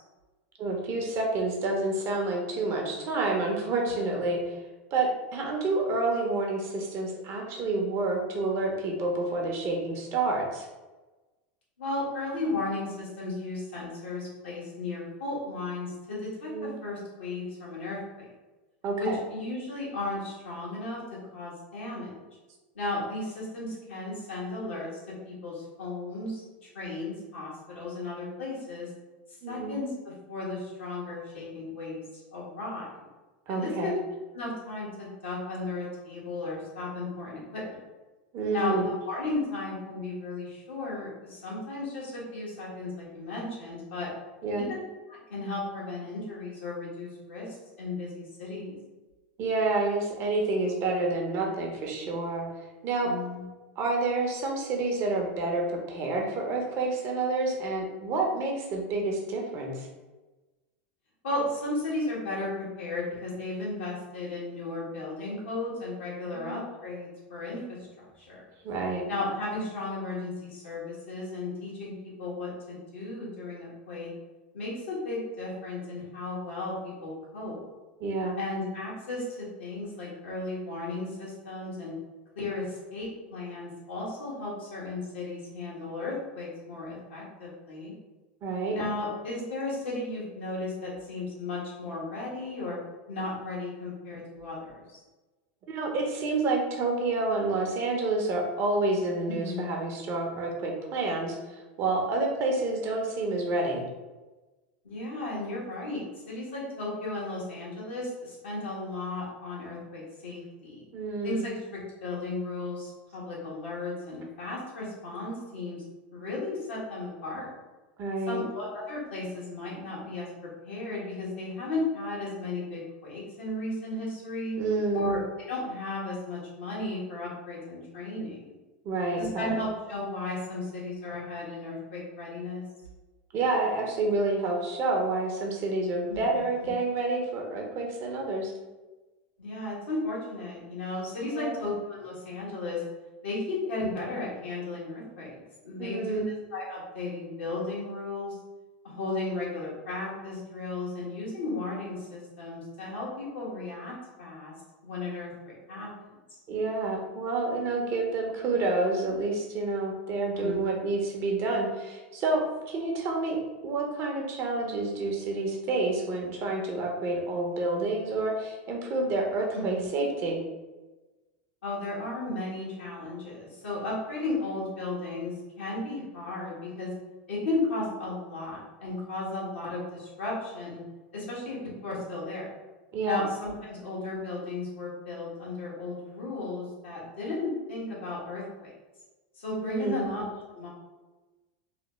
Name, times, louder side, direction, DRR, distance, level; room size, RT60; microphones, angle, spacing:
voice 1, 0.6-4.5 4.9-10.7 16.5-16.7 18.8-19.2 29.4-29.7 33.5-33.9 38.3-38.9 44.4-44.7 49.4-52.5 52.8-53.1 53.8-59.9 66.3-66.6 68.6-69.0 78.0-78.4 88.4-88.8 95.7-103.8 110.9-111.4 118.0-118.4 124.6-125.1 128.8-129.6 133.3-138.5 141.2-141.6 145.8-146.3 156.5-163.4 163.6-170.4 182.9-183.2 189.5-190.0, right 2 dB, 45° right, 1 dB, 0.8 m, -29 dB
voice 2, 11.8-18.3 18.9-22.1 22.7-28.9 29.5-33.1 33.5-33.9 34.3-37.8 38.5-44.1 44.6-44.7 45.1-48.8 53.0-53.4 61.2-68.4 69.1-74.1 74.5-77.7 78.4-81.9 82.3-87.9 88.7-92.8 93.1-95.0 99.3-99.7 104.8-110.8 111.2-115.8 116.1-117.5 118.3-120.3 120.6-124.6 124.9-125.2 125.5-128.6 129.2-132.6 136.1-136.2 136.6-136.7 139.4-142.8 143.2-146.2 146.5-148.4 148.8-154.5 154.8-155.9 160.3-160.7 169.5-169.9 171.6-176.9 177.3-180.8 181.1-182.5 183.0-188.7 189.3-190.2 190.5-190.7, left 2 dB, 85° left, -5 dB, 1.3 m, -35 dB
3.2 x 2.2 x 3.1 m, 1.2 s
hypercardioid pair, 95°, 6 cm